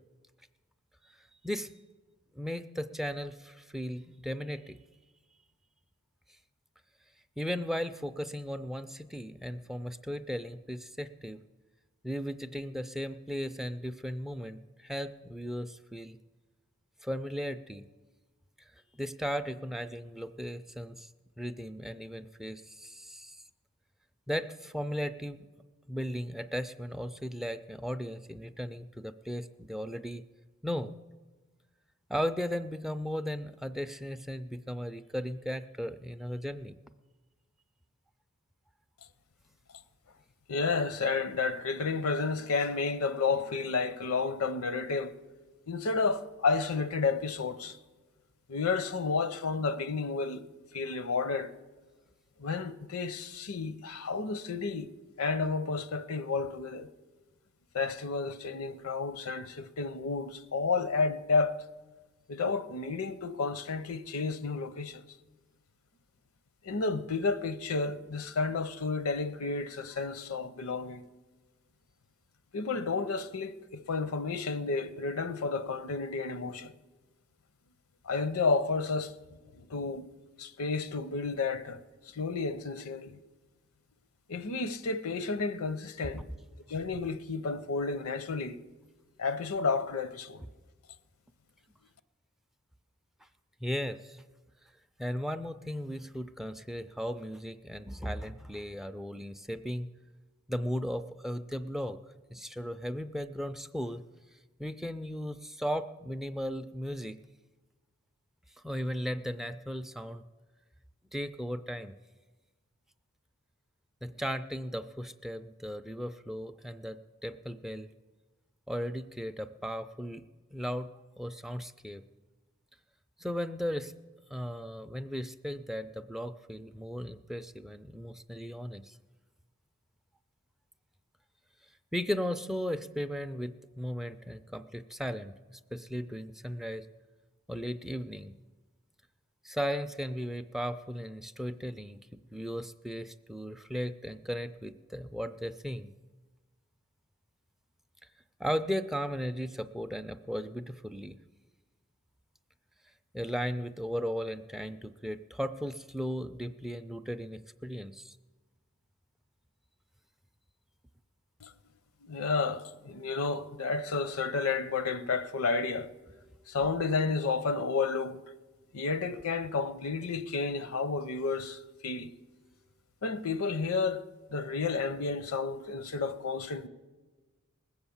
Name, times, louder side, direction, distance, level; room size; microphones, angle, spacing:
voice 1, 1.0-1.7 2.3-4.8 7.4-11.4 12.0-16.2 17.0-17.8 18.9-21.1 21.4-23.4 24.3-25.5 25.9-30.2 30.6-30.9 32.1-36.7 93.6-94.2 95.0-99.9 100.5-102.0 102.3-104.0 104.6-107.2 108.6-110.2 111.1-111.9 114.0-117.9 118.7-120.2 120.5-122.0 123.2-123.9 124.3-129.0 131.9-136.9 137.5-138.3 139.4-142.0 142.3-145.9 148.4-151.1 153.1-158.2, equal, ahead, 0.3 m, -36 dB
voice 2, 40.5-45.2 45.7-47.8 48.5-50.4 50.7-51.5 52.4-54.9 55.2-56.9 57.7-61.6 62.3-65.0 66.6-71.0 72.5-76.7 78.0-79.1 79.5-80.1 80.4-81.8 82.1-83.2 84.3-86.2 86.7-88.6 89.2-90.4 161.4-161.5 162.0-165.9 166.5-168.2 168.7-172.1 173.0-174.0 174.3-176.7, left 4 dB, 75° left, 0.6 m, -31 dB
19.5 x 8.0 x 7.1 m
head